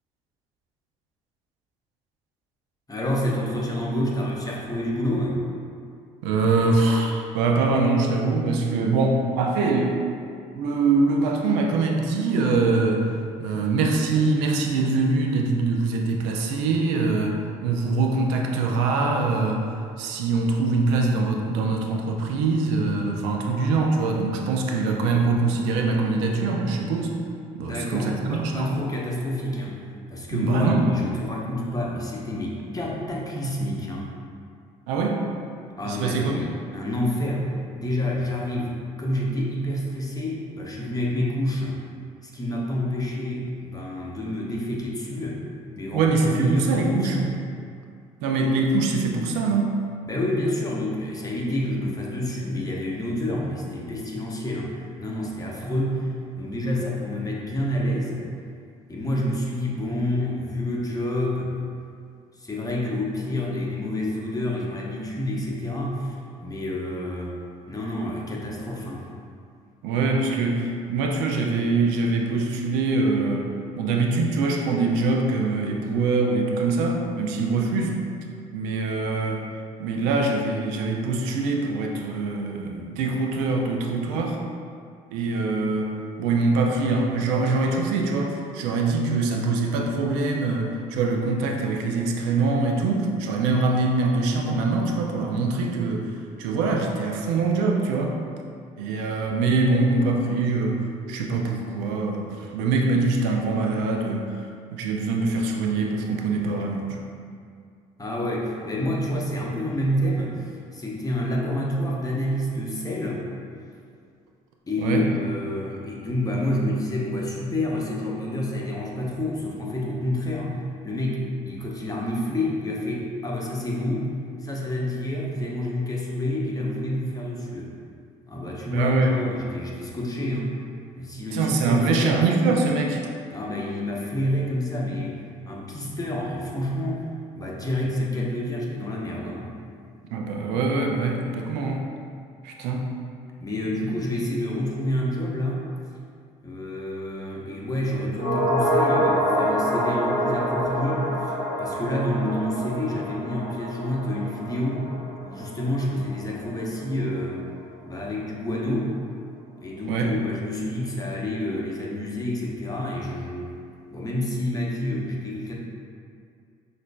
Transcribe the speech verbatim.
Alors, cet entretien d'embauche, t'as réussi à retrouver du boulot, ouais? Euh, pff, bah, pas vraiment, je t'avoue, parce que bon, après, le, le patron m'a quand même dit euh, euh, merci, merci d'être venu, d'être, de vous être déplacé. Euh, on vous recontactera euh, si on trouve une place dans votre, dans notre entreprise. Euh, enfin, un truc du genre, tu vois. Donc, je pense qu'il va quand même reconsidérer ma candidature, je suppose. Bah, c'est comme D'accord, ça que donc ça pas, marche, pas hein. trop catastrophique, hein. Parce que Bah moi, non. je te raconte pas, mais c'était mais cataclysmique, hein. Ah ouais? Il Ah s'est ouais, passé quoi? mais un enfer. Déjà, j'arrive, comme j'étais hyper stressé, bah, je suis venu avec mes couches, ce qui m'a pas empêché ben, de me déféquer dessus. Mais Ouais, mais c'est vraiment fait pour ça, les limite. couches. Non, mais les couches, c'est fait pour ça, non? Ben oui, bien sûr, donc euh, ça a évité que je me fasse dessus, mais il y avait une odeur, mais c'était pestilentiel, hein. Non, non, c'était affreux. Donc déjà, ça pour me mettre bien à l'aise. Et moi, je me suis dit, bon, vu le job, c'est vrai qu'au pire, les, les mauvaises odeurs, ils ont l'habitude, et cetera. Mais euh, non, non, euh, catastrophe, hein. Ouais, parce que moi, tu vois, j'avais j'avais postulé. Euh, bon, d'habitude, tu vois, je prends des jobs comme euh, éboueur ou des trucs comme ça, même s'ils me refusent. Mais, euh, mais là, j'avais j'avais postulé pour être euh, décrotteur de trottoir. Et euh, bon, ils m'ont pas pris, hein. J'aurais j'aurais tout fait, tu vois. J'aurais dit que ça posait pas de problème, euh, tu vois, le contact avec les excréments et tout. J'aurais même ramené une merde de chien dans ma main, tu vois, pour leur montrer que, que voilà, j'étais à fond dans le job, tu vois. Et, euh, mais bon, ils m'ont pas pris, je, je sais pas pourquoi. Le mec m'a dit que j'étais un grand malade, euh, que j'avais besoin de me faire soigner, mais je comprenais pas vraiment, tu vois. Ah ouais, ben moi, tu vois, c'est un peu le même thème. C'était un laboratoire d'analyse de sel. Et, Ouais, euh, et donc, bah, moi, je me disais, bon, bah, super, cette genre d'odeur, ça ne dérange pas trop. Sauf qu'en fait, au contraire, le mec, il- quand il a reniflé, il a fait, ah bah, ça, c'est vous, ça, ça date d'hier, vous avez mangé du cassoulet, et là, vous venez de vous faire dessus. Ah bah, tu vois, bah ouais. moi, j'étais j'étais scotché, hein. Si le Putain, type, c'est il un vrai chien renifleur, ce mec. ah bah, il m'a flairé comme ça, mais un pisteur, et franchement, bah, direct, c'est le cas de le dire, j'étais dans la merde, hein. Ah bah ouais, ouais, ouais, complètement, hein. Putain. Mais euh, du coup, je vais essayer de retrouver un job là. Euh, et ouais, j'aurais besoin de tes conseils euh, bah, pour faire un C V un peu plus approprié. Parce que là, dans, mon dans mon C V, j'avais mis en pièce jointe une vidéo où justement je faisais des acrobaties euh, bah, avec du guano. Et donc, Ouais. euh, bah, je me suis dit que ça allait euh, les amuser, et cetera. Et je... bon, même s'il m'a dit euh, que j'étais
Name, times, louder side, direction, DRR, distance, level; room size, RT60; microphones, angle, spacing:
voice 1, 2.9-5.4 27.6-29.8 30.1-34.1 35.8-41.8 42.2-45.4 45.8-47.3 50.1-58.2 58.9-61.5 62.4-66.1 66.4-67.4 67.7-69.1 108.0-113.2 114.7-120.5 120.8-124.1 124.4-127.7 128.3-130.6 131.0-132.2 133.3-137.1 137.4-139.5 143.4-145.6 146.4-154.9 155.2-157.4 157.9-159.0 159.6-163.6 163.9-165.5, left 1 dB, 20° left, -3 dB, 0.8 m, -28 dB
voice 2, 6.2-10.0 10.5-13.1 13.4-19.6 20.0-27.1 27.5-28.7 30.3-30.8 34.9-35.2 35.8-36.4 45.9-47.2 48.2-49.8 69.8-73.5 73.8-78.0 78.5-79.4 79.8-84.4 85.1-85.9 86.2-96.1 96.4-98.2 98.8-107.0 114.8-115.1 128.7-129.2 131.3-133.0 140.1-141.8 142.4-142.9 143.7-143.8 159.8-160.1, right 3 dB, 75° right, 2 dB, 0.4 m, -23 dB
sound 1, 148.1-156.6 156.9-157.0, equal, 55° right, 1.4 m, -26 dB
6.0 x 2.6 x 2.2 m, 2.3 s
hypercardioid pair, 60°, 18 cm